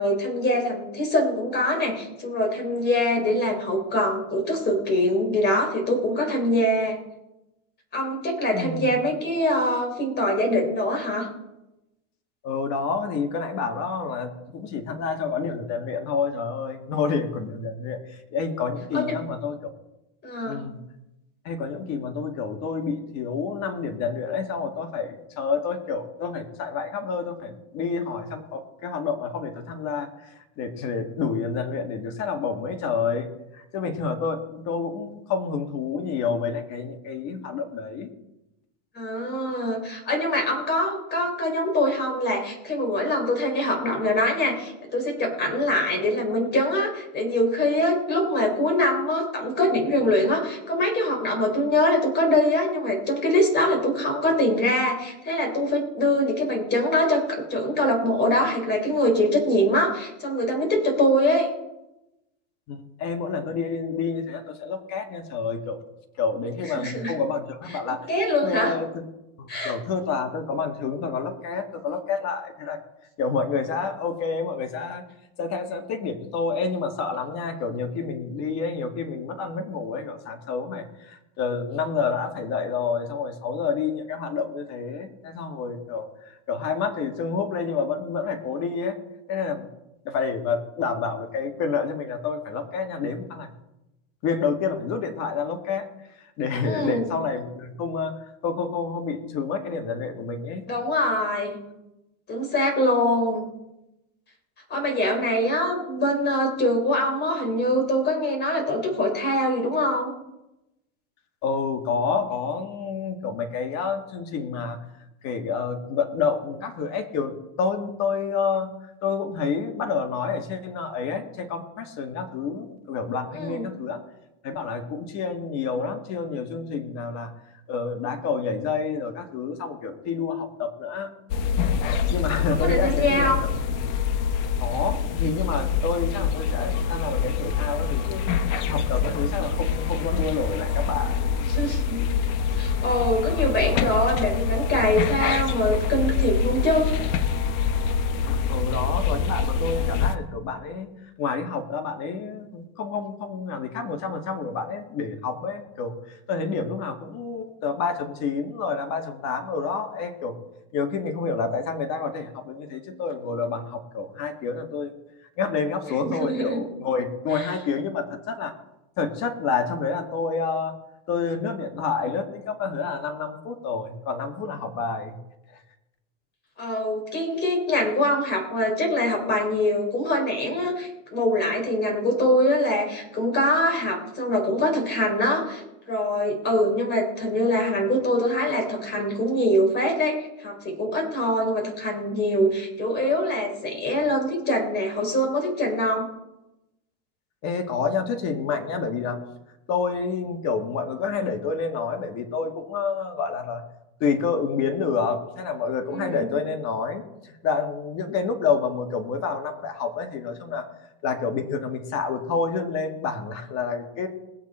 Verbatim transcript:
rồi tham gia làm thí sinh cũng có nè, xong rồi tham gia để làm hậu cần tổ chức sự kiện gì đó thì tôi cũng có tham gia. Ông chắc là tham gia mấy cái ờ, phiên tòa giả định nữa hả? Ừ, đó thì cái nãy bảo đó là cũng chỉ tham gia cho có điểm rèn luyện thôi, trời ơi nô thì còn điểm rèn luyện. Ê, có những Ơ, kỳ nhá mà tôi kiểu ừ, ờ, ê, có những kỳ mà tôi kiểu tôi bị thiếu năm điểm rèn luyện ấy, xong rồi tôi phải trời ơi, tôi kiểu tôi phải chạy vạy khắp nơi, tôi phải đi hỏi xem có cái hoạt động nào không để tôi tham gia, để, để đủ điểm rèn luyện để được xét học bổng ấy trời. Chứ bình thường tôi tôi cũng không hứng thú nhiều với lại cái những cái hoạt động đấy. À, ờ, nhưng mà ông có có có giống tôi không, là khi mà mỗi lần tôi tham gia hoạt động nào đó nha, là tôi sẽ chụp ảnh lại để làm minh chứng á, để nhiều khi á lúc mà cuối năm á tổng kết điểm rèn luyện á, có mấy cái hoạt động mà tôi nhớ là tôi có đi á, nhưng mà trong cái list đó là tôi không có tìm ra, thế là tôi phải đưa những cái bằng chứng đó cho cậu trưởng câu lạc bộ đó hoặc là cái người chịu trách nhiệm á, xong người ta mới tích cho tôi ấy. Ừ. Ê, mỗi lần tôi đi đi như thế là tôi sẽ lốc két nha trời, kiểu kiểu đến khi mà mình không có bằng chứng nó bảo là Ké luôn hả? thưa, thưa kiểu thưa tòa tôi có bằng chứng, tôi có lốc két, tôi có lốc két lại, thế là kiểu mọi người sẽ ok, mọi người sẽ sẽ theo sẽ tích điểm cho tôi. Ê, nhưng mà sợ lắm nha, kiểu nhiều khi mình đi ấy, nhiều khi mình mất ăn mất ngủ ấy, kiểu sáng sớm này năm giờ đã phải dậy rồi, xong rồi sáu giờ đi những cái hoạt động như thế, thế xong rồi kiểu kiểu hai mắt thì sưng húp lên nhưng mà vẫn vẫn phải cố đi ấy. Thế nên là phải để mà đảm bảo được cái quyền lợi cho mình là tôi phải log két nha, đến một phát này việc đầu tiên là phải rút điện thoại ra log két để để Ừ, sau này không ờ, không không không, không bị trừ mất cái điểm rèn luyện của mình ấy. đúng rồi, chính xác luôn. Ôi mà dạo này á, bên ờ, trường của ông á, hình như tôi có nghe nói là tổ chức hội thao gì đúng không? Ừ, có có kiểu mấy cái ờ, chương trình mà kể ờ, vận động các thứ ấy, kiểu tôi tôi ờ, tôi cũng thấy bắt đầu nói ở trên ờ, ấy, ấy trên confession các thứ, kiểu đoàn thanh niên các Ừ. thứ á, thấy bảo là cũng chia nhiều lắm, chia nhiều chương trình, nào là ờ, đá cầu nhảy dây rồi các thứ, xong rồi kiểu thi đua học tập nữa. Nhưng mà Ông có tôi nghĩ định là tham cái thi đua gia học không? tập có thì, nhưng mà tôi chắc là tôi sẽ tham gia vào cái thể thao đó, thì chứ học tập các thứ chắc là không không có đua nổi lại các bạn. Ồ, có nhiều bạn rồi, bạn đánh cày sao mà kinh thiệt luôn chứ. Ở đó có những bạn mà tôi cảm giác là kiểu bạn ấy ngoài đi học ra bạn ấy không không không làm gì khác, một trăm phần trăm của bạn ấy để học ấy, kiểu tôi thấy điểm lúc nào cũng từ ba chấm chín rồi là ba chấm tám rồi đó. Ê, kiểu nhiều khi mình không hiểu là tại sao người ta có thể học được như thế, chứ tôi ngồi vào bàn học kiểu hai tiếng là tôi ngáp lên ngáp xuống, xong rồi kiểu ngồi ngồi hai tiếng nhưng mà thật chất là thực chất là trong đấy là tôi ờ, tôi lướt điện thoại lướt TikTok các thứ là 5 năm phút rồi, còn năm phút là học bài. Ờ, cái cái ngành của ông học mà chắc là học bài nhiều cũng hơi nản á. Bù lại thì ngành của tôi á là cũng có học xong rồi cũng có thực hành á. Rồi ừ, nhưng mà hình như là ngành của tôi tôi thấy là thực hành cũng nhiều phết đấy. Học thì cũng ít thôi nhưng mà thực hành nhiều. Chủ yếu là sẽ lên thuyết trình nè. Hồi xưa ông có thuyết trình không? Ê, có nha, thuyết trình mạnh nha, bởi vì là tôi kiểu mọi người có hay đẩy tôi lên nói, bởi vì tôi cũng ờ, gọi là, là tùy cơ ứng biến được, thế là mọi người cũng hay đẩy Ừ. tôi lên nói. Đã, những cái lúc đầu mà mới kiểu mới vào năm đại học ấy thì nói chung là là kiểu bình thường là mình xạo được thôi, chứ lên bảng là là cái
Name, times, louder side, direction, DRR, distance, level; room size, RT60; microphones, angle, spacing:
voice 1, 0.0-7.0 7.9-11.3 18.9-19.0 20.2-20.6 38.9-61.5 66.7-67.1 68.1-68.7 69.5-69.8 96.6-97.1 100.7-101.6 102.3-103.4 104.7-110.1 123.3-123.7 132.5-133.4 141.4-142.0 142.5-146.9 165.9-166.6 167.3-167.4 176.6-196.1 205.9-206.4, left 1 dB, 30° left, 2 dB, 4.2 m, -24 dB
voice 2, 8.5-9.0 12.4-19.6 20.5-20.8 21.4-33.3 33.5-38.1 62.7-65.8 66.2-68.0 68.4-69.0 69.4-72.8 73.2-75.0 75.4-89.0 89.3-89.7 90.0-93.5 94.2-95.9 96.2-98.1 98.4-100.6 111.4-114.8 115.2-124.0 124.4-127.3 127.7-131.1 132.1-133.5 134.6-141.3 148.5-150.9 151.2-160.3 160.7-164.9 165.4-168.5 169.0-170.7 171.1-175.2 197.4-199.2 199.7-203.6 204.0-210.6 211.0-214.1, left 5 dB, 45° left, 6 dB, 1.9 m, -28 dB
sound 1, 131.3-150.2, left 6 dB, 65° left, 1.1 m, -25 dB
21.0 x 8.4 x 4.3 m, 0.93 s
supercardioid pair, 140°, 37 cm